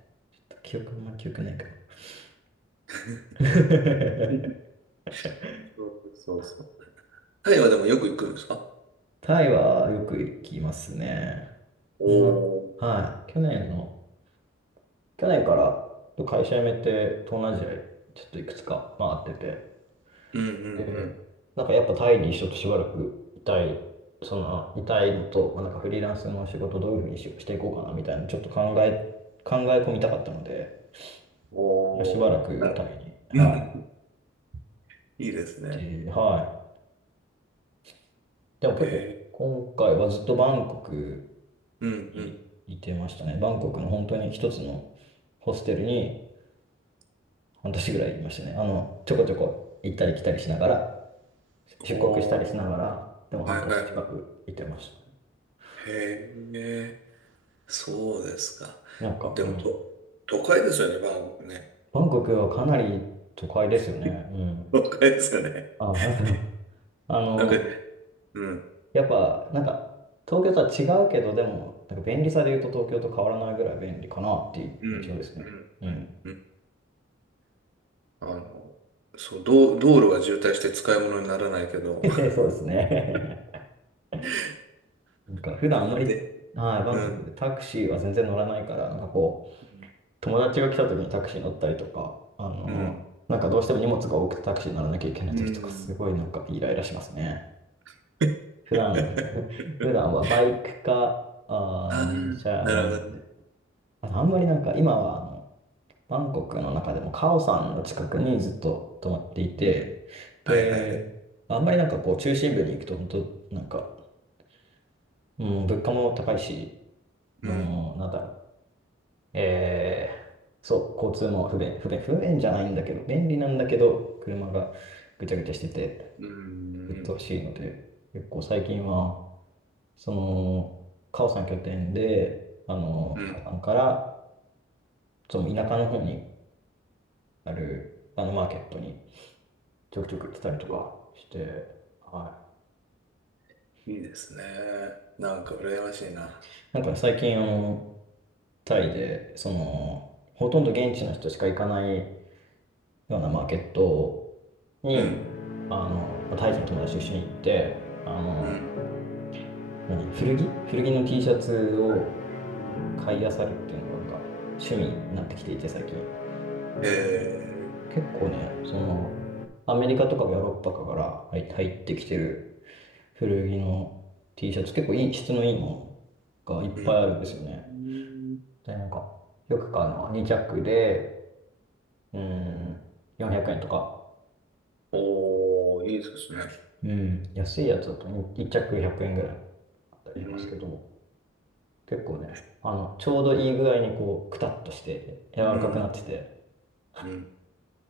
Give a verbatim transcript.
ちょっと記憶、あんま記憶ないから。そうそうそう。タイはでもよく行くんですか？タイはよく行きますね。おお。はい。去年の、去年から会社辞めて東南アジアちょっといくつか回ってて、うんうんうん。で、なんかやっぱタイにちょっとしばらくいたい、その、いたいのと、まあ、なんかフリーランスの仕事どういうふうにし、していこうかなみたいな、ちょっと考え、考え込みたかったので、おしばらくお。タイに、うん。いいですね。いて、はい。でも結構、え今回はずっとバンコクー、うんうにん。いてましたね。バンコクの本当に一つのホステルに半年ぐらいいましたね。あの、ちょこちょこ行ったり来たりしながら、出国したりしおお。ながら、でも半はいはい。年近くいてましへえ、そうですか。た。なんか、うん。でもと、都会ですよね、バンコクね。バンコクはかなり都会ですよね。うん。都会ですよね。あ、あなんか、の、うん。やっぱ、なんか、東京とは違うけど、でも、なんか便利さで言うと東京と変わらないぐらい便利かなっていう印象うん。ですね。うん。うん。うん。あの、そう、道、道路が渋滞して使い物にならないけど。そうですね。なんか普段あんまり、で、はい、バンコクでうん。タクシーは全然乗らないから、なんかこう、友達が来た時にタクシー乗ったりとか、あうん。のなんかどうしても荷物が多くてタクシー乗らなきゃいけないう時とか、すん。ごいなんかイライラしますね。普段、普段はバイクか、あー電ああ、車なので、なるほどね。あのあんまりなんか今はあのバンコクの中でもカオさんの近くにずっと泊まっていて、はいはいはい。で、あんまりなんかこう中心部に行くと本当なんか、うん、物価も高いし、うん、うん。なんだろう、えー、そう、交通も不便、不便、不便じゃないんだけど、便利なんだけど、車がぐちゃぐちゃしてて、うん。鬱陶しいので、結構最近は、その、カオさん拠点で、あの、カオさうん。んから、その田舎の方にある、あのマーケットにちょくちょく行ってたりとかして、はいいいですね。なんか羨ましいな。い。なんか最近、あの、タイで、その、ほとんど現地の人しか行かないようなマーケットうん。に、あの、タイ人の友達と一緒に行って、あの、うん。何、古着古着の T シャツを買い漁るっていうのがなんか趣味になってきていて最近。え結構ね、その、アメリカとかヨーロッパから入入ってきてる古着の T シャツ、結構いい、質のいいものがいっー、うぱいあるんですよね。ん。で、なんか、よく買うのはに着で、うーん、よんひゃくえんとか、おー、いいですね。うん、安いやつだといっ着ひゃくえんぐらいあったりしますけうん。ど、結構ね、あの、ちょうどいい具合にこう、くたっとして柔らかくなっうん。てて、うん。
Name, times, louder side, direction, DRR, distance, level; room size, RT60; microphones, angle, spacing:
voice 1, 0.6-1.5 2.0-2.3 3.4-4.3 5.4-5.7 9.2-11.5 12.1-12.3 12.8-13.1 13.3-13.9 15.2-15.7 16.3-17.8 18.2-19.6 20.8-21.1 21.6-23.1 23.5-23.7 24.2-28.9 29.5-30.7 30.9-31.2 31.9-32.7 33.3-33.6 35.8-36.4 38.6-39.0 39.4-41.2 42.1-42.3 42.7-44.8 45.4-46.1 47.6-49.5 49.8-50.8 51.8-53.0 53.3-53.7 54.1-54.2 54.6-54.9 55.6-55.9 59.0-59.7 61.9-63.0 63.4-64.6 65.8-66.4 67.1-67.5 68.9-69.7 70.3-75.4 75.8-76.1 82.0-83.4 84.1-84.5 85.3-86.1 86.6-89.3 90.2-92.1 92.4-92.9 93.3-95.3 95.6-97.4 98.7-101.1 101.5-103.2 104.0-105.4 106.1-111.0 111.5-113.2 113.5-113.8 115.4-116.6 117.4-118.2 119.3-120.2 120.6-124.0 124.2-125.9 127.0-127.7 128.3-129.1 130.1-130.6 131.1-132.3 132.7-134.0 135.3-136.2 137.5-137.8 138.2-139.3 139.9-140.2 140.4-140.9 141.3-141.7 142.1-142.3 146.4-147.8 148.7-150.0 150.4-152.0 153.1-154.1 154.8-155.1 155.7-157.7 158.1-158.6 159.3-159.4 159.9-162.1 163.0-164.2 164.6-166.0 167.9-169.1 169.7-172.3 172.7-172.9 173.2-173.9 174.4-175.9 176.5-177.6 177.9-178.0 178.7-179.0 179.5-181.0 182.1-182.8 183.2-183.8 186.3-186.6 186.8-189.4 190.1-190.8 192.1-192.3 192.6-195.0 195.4-196.2 196.9-197.0, right 2 dB, 30° right, 5 dB, 0.8 m, -26 dB
voice 2, 2.9-3.2 4.3-4.4 5.1-5.3 5.8-5.9 6.3-6.4 7.4-8.6 12.0-12.6 20.3-21.1 31.5-32.3 32.6-32.7 33.3-33.7 35.2-35.8 38.8-39.1 41.8-42.3 51.9-52.5 53.5-54.0 55.8-56.9 57.7-59.0 59.4-59.7 60.3-61.6 64.7-65.6 65.9-66.1 67.4-67.7 68.3-68.6 74.8-75.1 75.4-76.3 78.2-78.6 79.2-82.2 84.2-84.5 85.8-86.1 86.9-87.2 92.7-93.0 95.3-95.9 98.2-98.3 98.7-99.0 100.2-100.4 101.9-103.1 109.6-109.7 110.5-110.8 117.4-117.7 126.2-127.1 133.2-133.3 140.7-140.8 143.9-144.9 145.2-146.4 154.9-155.2 158.4-158.7 161.9-162.0 162.5-162.8 163.1-163.2 166.8-167.7 176.8-176.9 177.7-178.4 184.9-186.5 190.2-190.6 195.4-195.9 197.0-197.2, right 4 dB, 70° right, 5 dB, 0.4 m, -26 dB
sound 1, 155.0-169.5, left 3 dB, 40° left, 0.5 m, -35 dB
9.6 x 4.7 x 3.9 m, 0.87 s
head